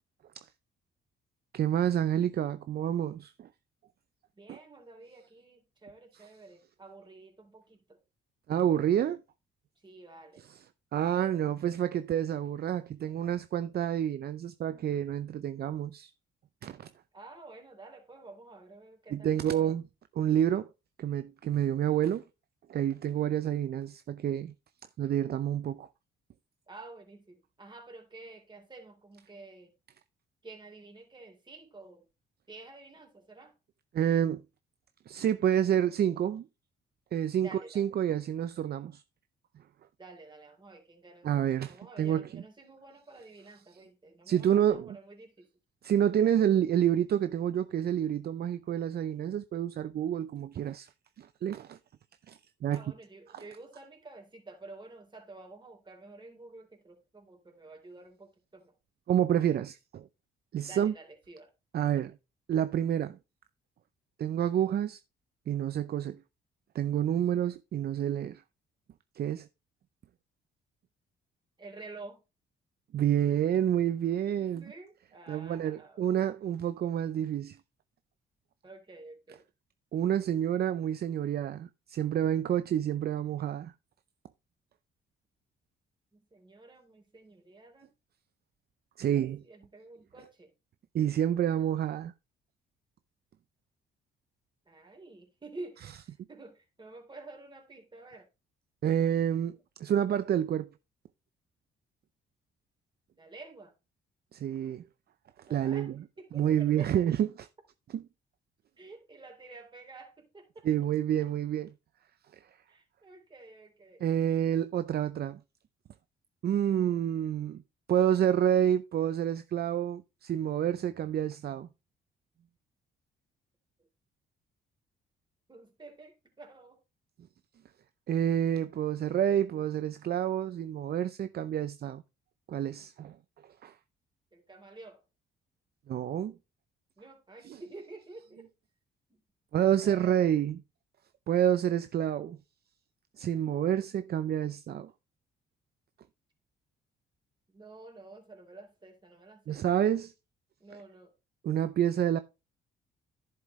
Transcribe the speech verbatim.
¿Qué más, Angélica? ¿Cómo vamos? Bien, Juan David, aquí, chévere, chévere. Aburridito un poquito. ¿Estás aburrida? Sí, vale. Ah, no, pues para que te desaburras, aquí tengo unas cuantas adivinanzas para que nos entretengamos. Ah, bueno, dale, pues vamos a ver, a ver qué Y tal sale. tengo un libro que me, que me dio mi abuelo, y ahí tengo varias adivinanzas para que nos divirtamos un poco. Ah, buenísimo. Ajá, pero ¿qué, qué hacemos? Como que quien adivine que cinco, diez adivinanzas, ¿será? Em, sí, puede ser cinco, eh, cinco, Dale, dale, cinco y así nos tornamos. dale, dale, vamos a ver quién gana A ver, primero. Vamos a ver, tengo yo, no- yo aquí. no soy muy buena para adivinanzas, ¿viste? No me Si tú vayas a no, poner muy difícil. si no tienes el, el librito que tengo yo, que es el librito mágico de las adivinanzas, puedes usar Google como quieras. ¿Vale? Ah, Aquí. bueno, yo, yo iba a usar mi cabecita, pero bueno, o sea, te vamos a buscar mejor en Google, que creo que como que me va a ayudar un poquito más. Como prefieras. Dale, ¿Listo? dale, sí, va. A ver, la primera. Tengo agujas y no sé coser. Tengo números y no sé leer. ¿Qué es? El reloj. Bien, muy bien. ¿Sí? Te voy a poner Ah, una un poco más difícil. ok, ok. Una señora muy señoreada. Siempre va en coche y siempre va mojada. Una señora muy señoreada y Sí, siempre en un coche. y siempre va mojada. Ay, ¿no me puedes dar una pista? A ver, Em, es una parte del cuerpo. la lengua. Sí, la Ay, lengua. Muy bien. y la tiré a pegar. Sí, muy bien, muy bien. Ok, ok. El- otra, otra. Mm, puedo ser rey, puedo ser esclavo, sin moverse cambia de estado. Un cerebro. Eh, puedo ser rey, puedo ser esclavo, sin moverse cambia de estado. ¿Cuál es? El camaleón. No. No, ay. Puedo ser A ver, rey, puedo ser esclavo, sin moverse cambia de estado. no, no, esa no me la sé, esa no me la ¿Lo sé. sabes? No, no. Una pieza de la...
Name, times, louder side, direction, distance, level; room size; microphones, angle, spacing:
voice 1, 1.5-3.5 4.5-4.6 8.5-9.2 10.9-16.1 16.6-16.9 19.1-19.8 20.1-20.7 21.0-22.2 22.7-24.5 25.0-25.9 33.9-34.4 35.1-36.5 37.1-39.0 41.2-42.4 44.3-45.0 45.8-50.9 51.2-51.8 52.3-52.8 53.3-53.4 59.1-60.1 60.5-60.9 61.7-62.1 62.5-63.2 64.2-65.0 65.5-66.2 66.7-68.4 69.1-69.5 72.9-74.7 75.3-77.6 79.9-83.7 89.0-89.4 90.9-92.1 98.8-99.5 99.8-100.7 104.3-104.8 105.4-105.9 106.3-107.5 107.9-108.0 110.6-111.7 112.3-112.5 114.0-115.4 116.4-117.6 117.9-121.7 128.1-132.0 132.5-133.2 133.4-133.7 135.9-136.4 137.4-137.6 139.5-140.6 141.3-142.4 143.2-144.9 149.5-150.1 151.4-152.2, right 10 dB, 50° right, 0.5 m, -28 dB
voice 2, 4.4-8.0 9.8-10.4 17.1-19.7 26.7-29.7 30.4-32.1 32.5-33.5 37.4-37.9 40.0-41.4 41.7-45.5 52.7-58.7 60.7-61.5 61.8-62.1 71.6-72.2 74.4-76.0 78.6-79.4 86.1-87.9 89.4-90.5 91.5-91.6 94.7-98.3 99.4-99.6 103.2-103.7 105.5-105.9 106.2-106.9 108.8-110.7 112.7-114.0 125.5-126.8 134.3-135.0 137.0-138.5 139.1-139.2 139.8-140.2 147.5-149.6 150.6-151.1, right 3 dB, 25° right, 3.5 m, -50 dB
10.5 x 7.6 x 3.2 m
cardioid pair, 90°, 20 cm